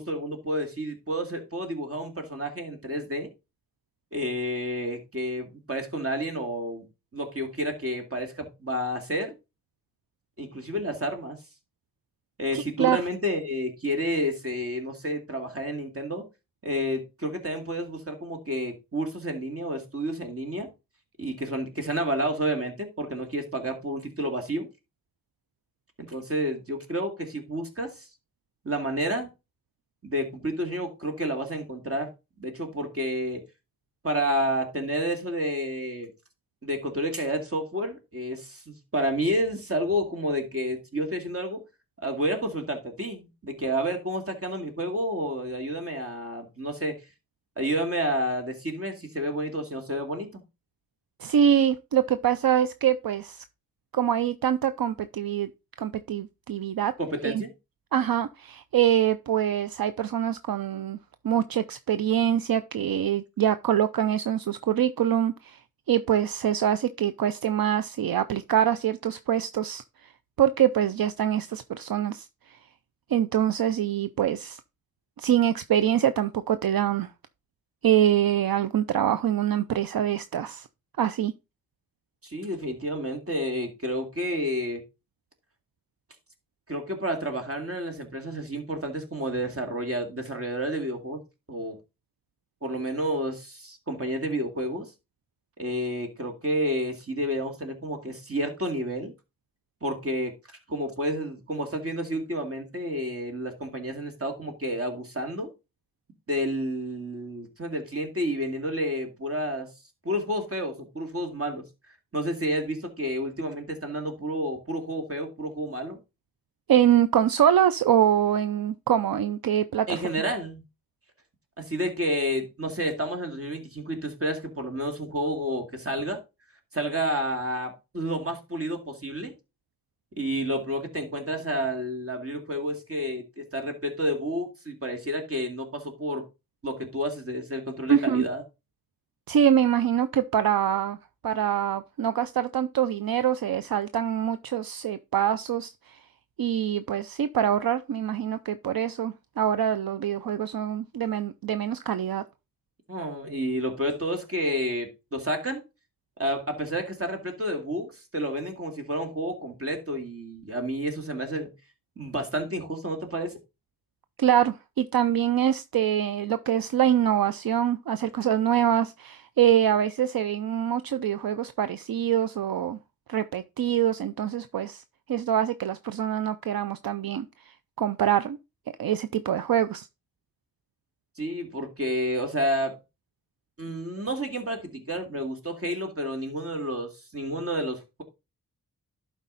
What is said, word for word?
todo el mundo puede decir, puedo, ser, puedo dibujar un personaje en tres D eh, que parezca un alien o lo que yo quiera que parezca va a ser, inclusive las armas. Eh, Sí, si tú claro. realmente eh, quieres, eh, no sé, trabajar en Nintendo, eh, creo que también puedes buscar como que cursos en línea o estudios en línea y que son, que sean avalados, obviamente, porque no quieres pagar por un título vacío. Entonces, yo creo que si buscas la manera de cumplir tu sueño, creo que la vas a encontrar. De hecho, porque para tener eso de, de control de calidad de software, es, para mí es algo como de que si yo estoy haciendo algo, ah, voy a consultarte a ti, de que a ver cómo está quedando mi juego, o ayúdame a, no sé, ayúdame a decirme si se ve bonito o si no se ve bonito. Sí, lo que pasa es que, pues, como hay tanta competivi competitividad en ¿Competencia? ajá, eh, pues, hay personas con mucha experiencia que ya colocan eso en sus currículum y, pues, eso hace que cueste más, eh, aplicar a ciertos puestos porque, pues, ya están estas personas. Entonces, y, pues, sin experiencia tampoco te dan, eh, algún trabajo en una empresa de estas, así. Sí, definitivamente. Creo que Creo que para trabajar en las empresas así importantes como de desarrolla, desarrolladores de videojuegos o por lo menos compañías de videojuegos, eh, creo que sí deberíamos tener como que cierto nivel, porque como puedes, como estás viendo así últimamente, eh, las compañías han estado como que abusando del, ¿sabes? Del cliente y vendiéndole puras, puros juegos feos o puros juegos malos. No sé si has visto que últimamente están dando puro, puro juego feo, puro juego malo. ¿En consolas o en cómo? ¿En qué En plataforma? general, así de que, no sé, estamos en el dos mil veinticinco y tú esperas que por lo menos un juego que salga, salga lo más pulido posible. Y lo primero que te encuentras al abrir el juego es que está repleto de bugs y pareciera que no pasó por lo que tú haces de hacer control de Ujú. calidad. Sí, me imagino que para para no gastar tanto dinero se saltan muchos, eh, pasos y, pues sí, para ahorrar, me imagino que por eso ahora los videojuegos son de men de menos calidad. No, y lo peor de todo es que lo sacan, a, a pesar de que está repleto de bugs, te lo venden como si fuera un juego completo y a mí eso se me hace bastante injusto, ¿no te parece? Claro, y también, este, lo que es la innovación, hacer cosas nuevas, eh, a veces se ven muchos videojuegos parecidos o repetidos, entonces, pues, esto hace que las personas no queramos también comprar e ese tipo de juegos. Sí, porque, o sea, mm, no soy quien para criticar, me gustó Halo, pero ninguno de los, ninguno de los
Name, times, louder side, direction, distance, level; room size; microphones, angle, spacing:
voice 1, 0.0-3.3 4.1-6.8 7.1-9.3 10.4-11.4 12.4-16.3 16.6-20.7 21.2-24.7 26.0-28.1 28.6-29.3 30.0-32.1 32.4-33.4 34.0-36.1 36.6-41.6 42.0-47.0 47.6-50.4 57.0-57.5 82.2-84.8 86.7-91.2 91.5-91.8 92.6-94.9 95.6-99.1 99.8-100.3 100.7-105.5 106.3-109.7 110.0-111.6 112.1-116.0 119.9-120.6 121.6-126.2 126.7-129.3 130.2-136.2 136.6-138.4 152.9-155.6 156.2-161.5 162.0-163.4 181.2-182.8 183.6-188.0, equal, 40° right, 2.4 m, -30 dB
voice 2, 12.5-13.0 51.2-53.4 53.9-55.5 55.8-56.9 57.2-57.4 57.9-61.0 61.2-65.6 65.9-69.8 70.4-72.3 73.1-74.6 75.2-77.1 77.8-80.7 81.0-81.3 116.7-120.0 137.9-138.2 139.3-141.0 141.2-146.0 146.4-152.2 164.2-172.8 173.1-174.8 175.1-177.3 177.8-178.4 178.8-179.9, right 10 dB, 75° right, 0.6 m, -24 dB
11.5 x 4.7 x 3.9 m
wide cardioid pair, 75°, 36 cm